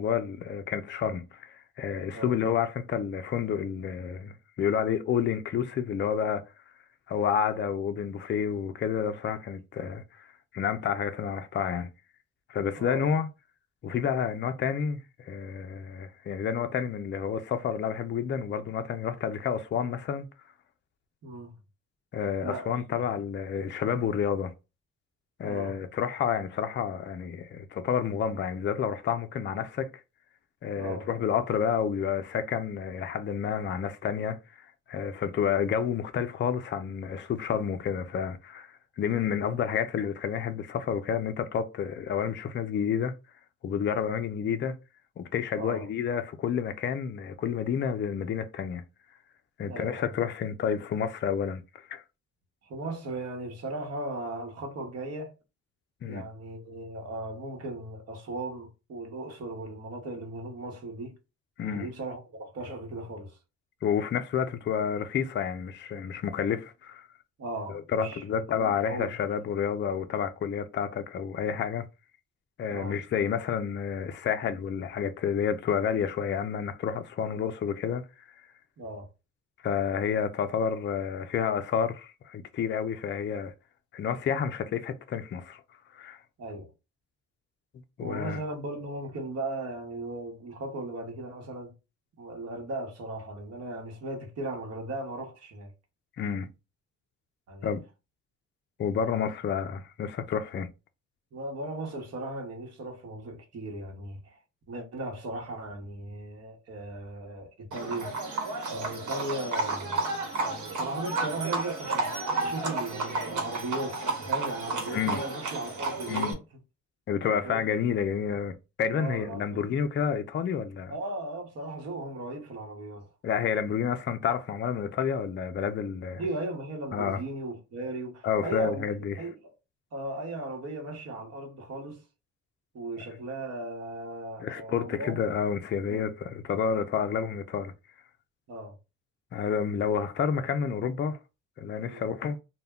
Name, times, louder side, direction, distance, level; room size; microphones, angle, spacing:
voice 1, 0.0-6.4 7.1-11.9 12.5-13.3 13.8-20.3 22.1-24.5 25.4-29.9 30.6-34.4 34.9-43.1 43.6-44.8 45.2-48.8 49.6-51.6 51.9-52.0 56.0-56.2 61.6-61.9 63.8-67.1 67.7-71.9 72.6-78.0 79.6-83.5 83.9-85.6 85.9-86.2 88.0-88.4 96.2-96.5 97.6-97.8 98.8-100.7 114.9-115.2 116.1-116.4 117.1-120.9 123.2-126.2 126.9-127.2 128.2-129.2 133.0-133.1 134.4-137.7 139.3-141.2 141.6-142.4, left 7 dB, 40° left, 0.4 m, -29 dB
voice 2, 12.8-13.1 21.2-21.5 22.4-23.0 25.4-25.8 30.7-31.1 45.5-45.9 49.7-50.1 52.6-55.4 56.1-61.1 61.6-63.4 67.4-69.1 72.7-73.0 78.8-79.1 86.4-86.7 88.0-91.7 92.2-95.7 97.5-97.7 101.3-104.4 104.7-108.1 108.7-110.0 110.4-116.4 117.4-117.7 119.0-119.7 120.9-123.1 126.2-128.9 129.2-129.5 129.9-132.0 132.7-135.2 135.9-136.2 138.5-138.7 141.8-142.0, right 2 dB, 55° right, 1.0 m, -37 dB
Livestock farm animals working animals, 107.7-116.3, right 3 dB, 75° right, 1.0 m, -32 dB
2.2 x 2.1 x 3.5 m
cardioid pair, 90°, 30 cm